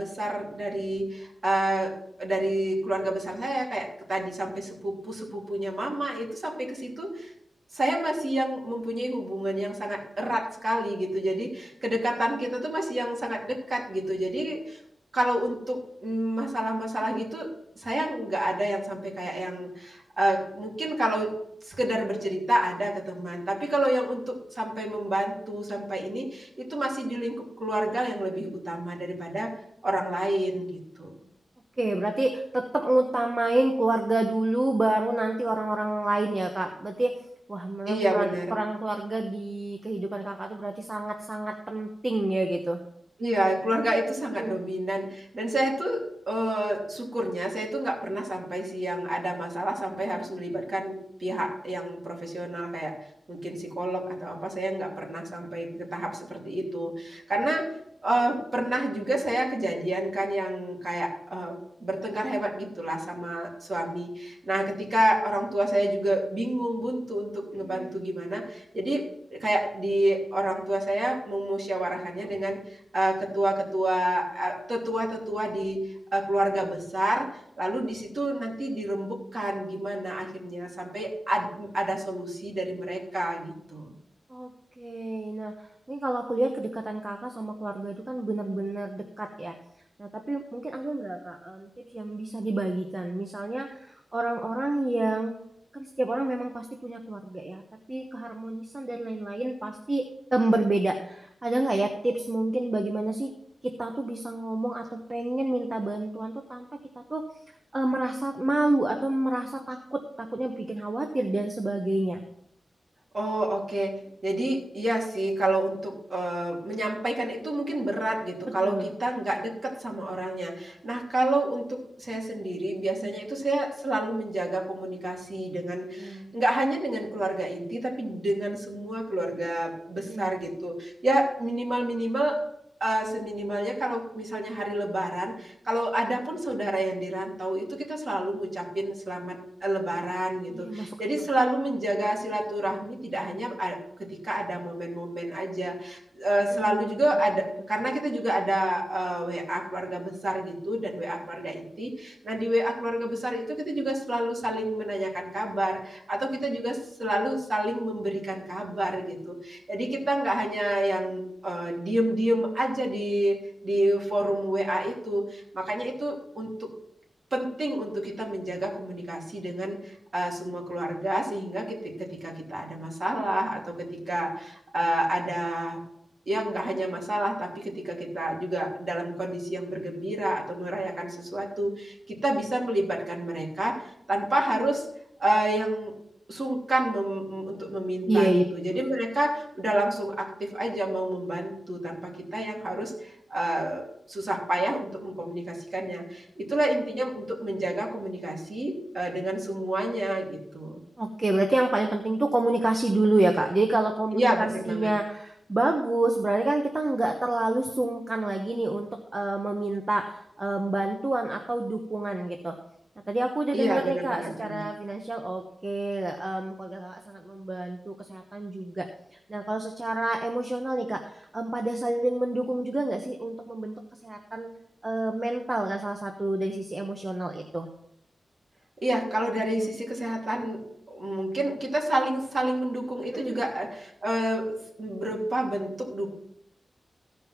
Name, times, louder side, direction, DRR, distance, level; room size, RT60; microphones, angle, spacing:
voice 1, 0.0-1.9 2.2-7.3 7.7-14.8 15.1-17.5 17.7-21.3 21.6-29.5 29.8-31.1 37.9-38.5 43.2-52.9 53.3-57.7 58.0-61.5 61.8-69.0 69.3-72.6 72.9-75.8 76.1-77.3 77.6-84.0 113.1-113.9 114.2-132.4 132.8-166.7 167.3-175.8 176.3-183.7 184.1-184.8 185.2-185.9 186.3-193.8 194.1-200.8 204.1-204.9 213.5-214.6 228.8-230.6 230.9-236.1, right 1 dB, 40° right, -1 dB, 3.1 m, -29 dB
voice 2, 31.8-37.2 37.5-42.8 44.4-44.6 67.6-67.9 84.3-84.5 84.8-85.5 85.9-89.5 90.0-93.8 94.1-95.4 95.7-97.6 97.9-103.3 103.6-106.7 107.1-107.2 107.7-112.2 118.6-118.9 123.0-123.2 126.0-126.3 130.0-130.3 140.5-140.9 146.5-146.9 188.1-188.4 201.0-212.6 213.1-218.9 219.3-223.8 224.0-224.5 224.8-227.7 229.6-229.7 233.1-233.4, right 2 dB, 25° right, 3 dB, 1.0 m, -28 dB
15.5 x 5.5 x 5.9 m, 0.72 s
wide cardioid pair, 165°, 0 cm